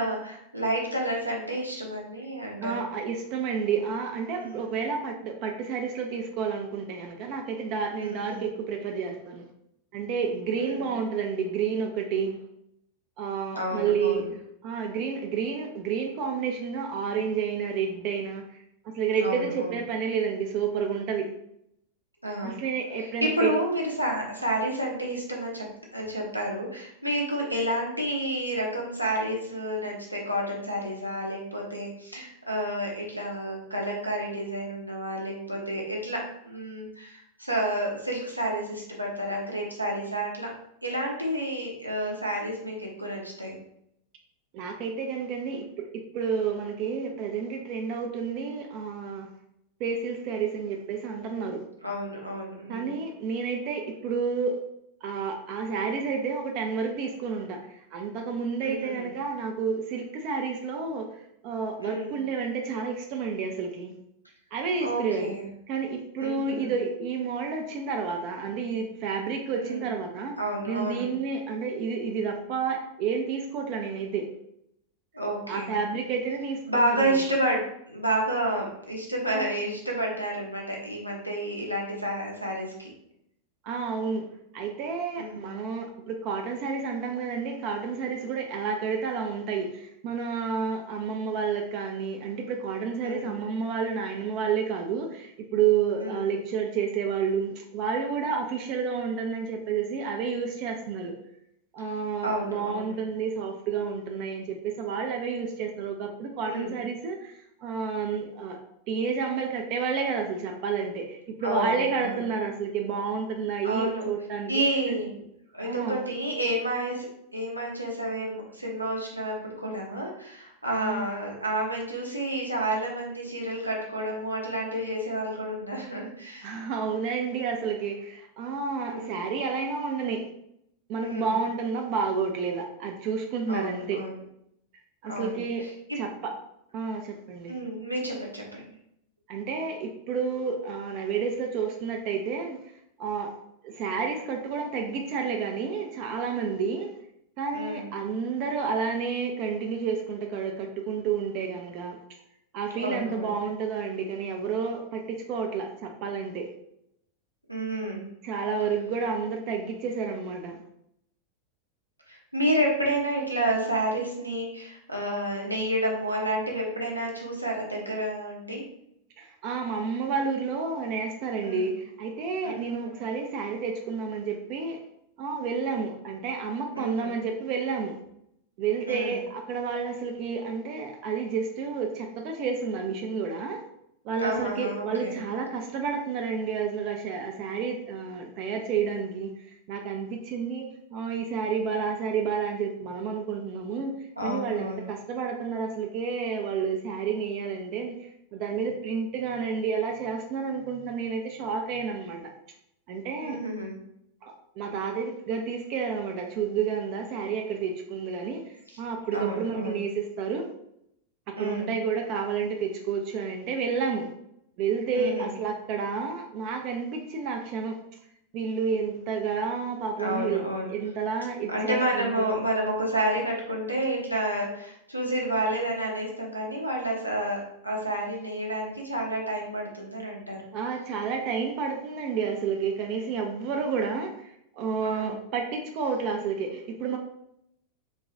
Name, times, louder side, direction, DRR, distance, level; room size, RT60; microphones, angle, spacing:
voice 1, 0.0-2.7 4.4-4.8 8.0-8.5 10.6-10.9 13.5-14.3 19.2-19.7 22.2-22.6 23.2-40.5 40.8-43.6 51.8-52.9 58.6-59.1 61.8-62.2 64.8-65.5 66.2-66.7 69.6-69.8 70.4-71.1 75.1-75.8 76.7-82.9 85.2-85.5 93.0-93.4 96.0-96.3 101.8-101.9 102.2-103.0 106.4-106.8 111.4-112.2 113.6-114.0 114.5-115.2 115.5-117.1 117.3-126.5 128.9-129.4 131.0-131.4 133.5-134.2 135.1-136.0 137.5-138.7 147.5-147.9 152.7-153.4 157.5-158.1 162.1-168.6 171.4-171.8 172.4-173.0 176.7-177.2 178.9-179.2 184.2-185.2 194.2-194.9 203.2-203.8 209.1-209.9 211.4-211.7 214.9-215.3 220.0-220.7 221.5-230.4 234.8-235.2, right 1 dB, 90° right, -2 dB, 0.6 m, -30 dB
voice 2, 2.6-9.4 9.9-12.4 13.2-14.3 14.6-21.3 22.4-23.6 44.5-45.8 46.1-49.3 49.8-51.6 52.7-54.5 55.0-63.9 64.5-65.3 65.7-70.4 70.7-74.3 75.5-77.2 83.6-84.2 84.5-101.1 101.7-108.6 108.9-114.6 114.9-115.0 115.6-116.0 120.8-121.1 126.4-130.2 130.9-134.0 135.0-135.6 136.0-136.3 136.7-137.5 139.3-142.6 143.0-143.3 143.6-146.9 147.4-152.0 152.5-156.5 158.2-160.6 169.2-174.8 175.2-178.0 178.6-183.6 184.0-193.9 194.2-202.3 202.9-203.4 204.2-210.5 211.4-214.1 214.6-217.8 218.3-220.4 220.7-222.3 230.5-237.0, right 6 dB, 40° right, 2 dB, 0.3 m, -30 dB
3.0 x 2.2 x 2.7 m, 0.76 s
figure-of-eight pair, 90°, 0 cm